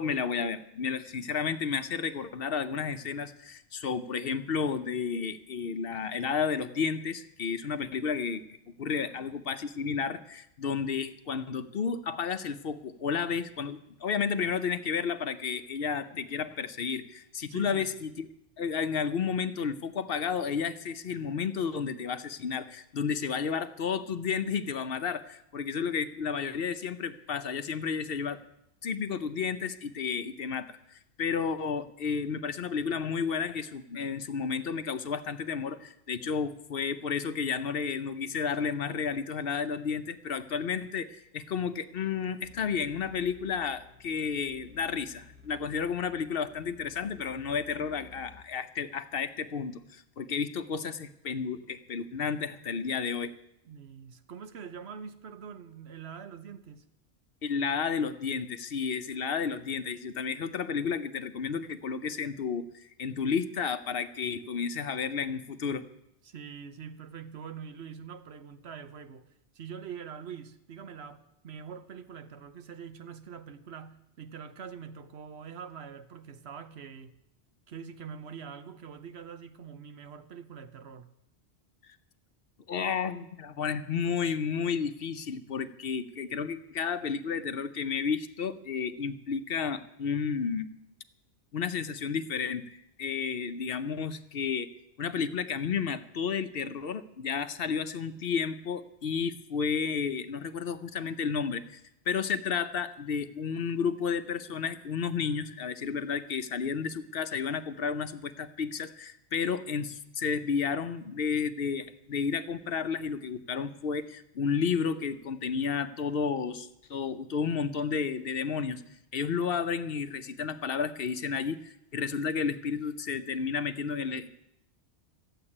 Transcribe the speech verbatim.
me la voy a ver. Me, sinceramente me hace recordar algunas escenas, so, por ejemplo, de eh, la, El Hada de los Dientes, que es una película que ocurre algo casi similar, donde cuando tú apagas el foco o la ves, cuando, obviamente primero tienes que verla para que ella te quiera perseguir. Si tú la ves y en algún momento el foco apagado, ella ese es el momento donde te va a asesinar, donde se va a llevar todos tus dientes y te va a matar, porque eso es lo que la mayoría de siempre pasa. Ella siempre se lleva típico tus dientes y te, y te mata. Pero eh, me parece una película muy buena que su, en su momento me causó bastante temor. De hecho, fue por eso que ya no, le, no quise darle más regalitos a la de los dientes, pero actualmente es como que mmm, está bien, una película que da risa. La considero como una película bastante interesante, pero no de terror a, a, a este, hasta este punto, porque he visto cosas espelu, espeluznantes hasta el día de hoy. ¿Cómo es que se llama, Luis? Perdón, El Hada de los Dientes. El Hada de los Dientes, sí, es El Hada de los Dientes. Y también es otra película que te recomiendo que coloques en tu, en tu lista para que comiences a verla en un futuro. Sí, sí, perfecto. Bueno, y Luis, una pregunta de fuego. Si yo le dijera, Luis, dígame la mejor película de terror que usted haya dicho, no es que la película literal casi me tocó dejarla de ver porque estaba que, que sí que me moría, algo que vos digas así como mi mejor película de terror. Oh, me la pones muy, muy difícil porque creo que cada película de terror que me he visto eh, implica un, una sensación diferente. Eh, digamos que una película que a mí me mató del terror ya salió hace un tiempo y fue, no recuerdo justamente el nombre, pero se trata de un grupo de personas, unos niños, a decir verdad, que salían de su casa, iban a comprar unas supuestas pizzas, pero en, se desviaron de, de, de ir a comprarlas y lo que buscaron fue un libro que contenía todos, todo, todo un montón de, de demonios. Ellos lo abren y recitan las palabras que dicen allí y resulta que el espíritu se termina metiendo en el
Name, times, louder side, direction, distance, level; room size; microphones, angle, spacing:
voice 1, 0.0-18.3 18.6-28.4 28.8-53.3 57.4-65.8 82.7-90.7 91.5-94.7 95.0-118.8 119.1-124.3, left 6 dB, 60° left, 0.9 m, -32 dB
voice 2, 8.9-9.4 17.5-17.9 53.6-56.9 66.2-77.2 77.7-81.1, right 7 dB, 70° right, 1.1 m, -44 dB
sound 1, 42.4-48.4, left 6 dB, 10° right, 1.0 m, -55 dB
13.5 x 7.9 x 9.8 m
omnidirectional pair, 1.1 m